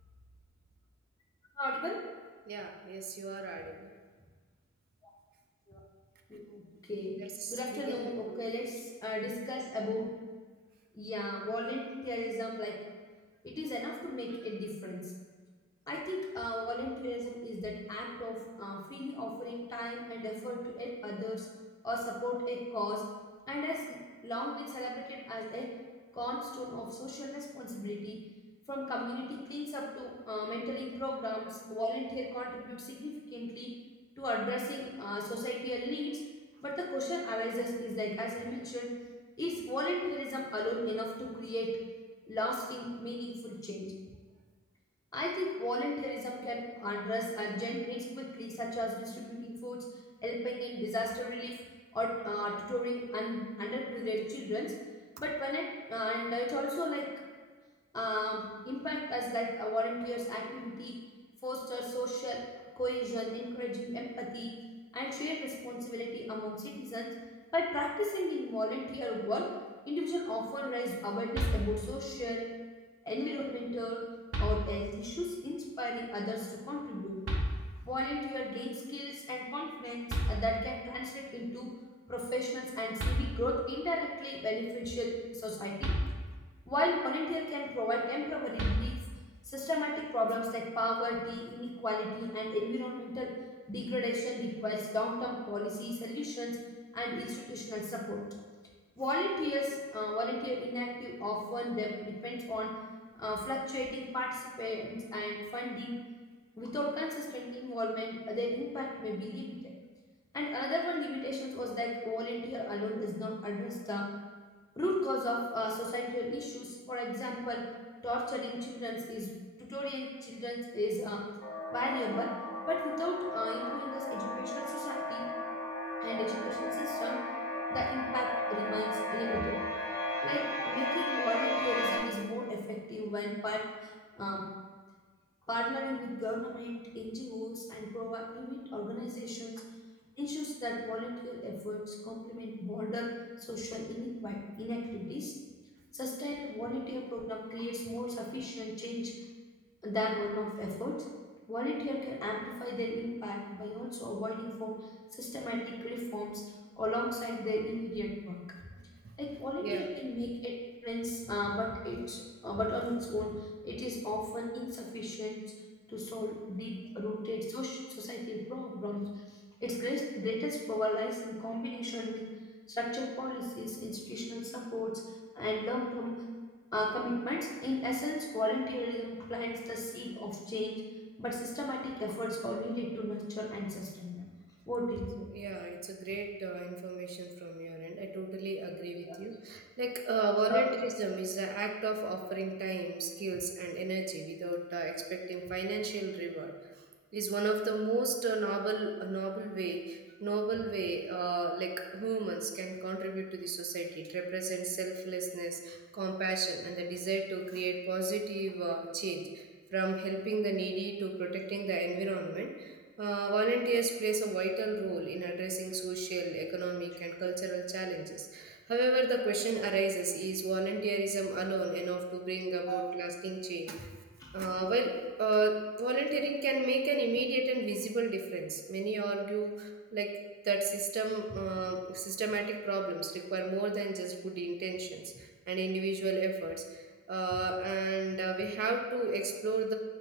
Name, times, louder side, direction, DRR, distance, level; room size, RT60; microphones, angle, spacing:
voice 1, 1.6-2.0 5.7-5.8 6.3-6.6 6.9-7.2 7.5-10.1 10.9-12.7 13.4-15.0 15.9-21.5 21.8-23.0 23.5-25.7 26.1-28.2 28.7-33.7 34.2-36.2 36.6-38.9 39.4-41.7 42.3-43.9 45.1-49.8 50.2-51.6 51.9-54.7 55.2-57.1 57.9-61.0 61.4-62.4 62.8-64.5 64.9-67.1 67.5-69.5 69.9-72.4 73.1-74.0 74.4-77.2 77.9-81.7 82.1-85.9 86.7-89.0 89.5-93.3 93.7-96.6 96.9-98.2 99.0-102.7 103.2-106.0 106.6-109.6 110.3-114.1 114.8-117.6 118.0-119.3 119.6-121.2 121.7-122.3 122.7-125.3 126.0-127.2 127.7-129.6 130.2-134.4 135.5-139.6 140.2-143.1 143.4-145.3 145.9-149.1 149.8-151.0 151.5-154.7 155.1-156.4 156.8-158.4 159.2-160.5 160.8-165.4 165.9-169.0 169.6-172.2 172.7-174.9 175.4-176.2 176.7-180.8 181.2-184.2 184.7-185.3 188.9-189.2 190.2-190.6 222.7-223.0 224.2-224.3, left 1 dB, 20° left, -2 dB, 0.6 m, -36 dB
voice 2, 2.5-3.9 7.4-8.0 8.3-8.4 159.6-159.9 185.3-196.5 197.1-209.5 209.7-223.9 224.3-224.9 225.2-225.5 225.8-230.1 230.4-236.6 237.1-239.7, right 3 dB, 50° right, 4 dB, 0.3 m, -33 dB
sound 1, 71.3-72.1 73.6-73.7 74.3-75.1 77.2-78.0 79.8-79.9 80.1-80.9 82.6-82.7 83.0-83.7 85.8-86.6 88.6-89.3, equal, 70° right, 0.8 m, -33 dB
sound 2, 121.4-132.0, left 1 dB, 60° left, 1.1 m, -35 dB
5.3 x 2.1 x 4.1 m, 1.4 s
head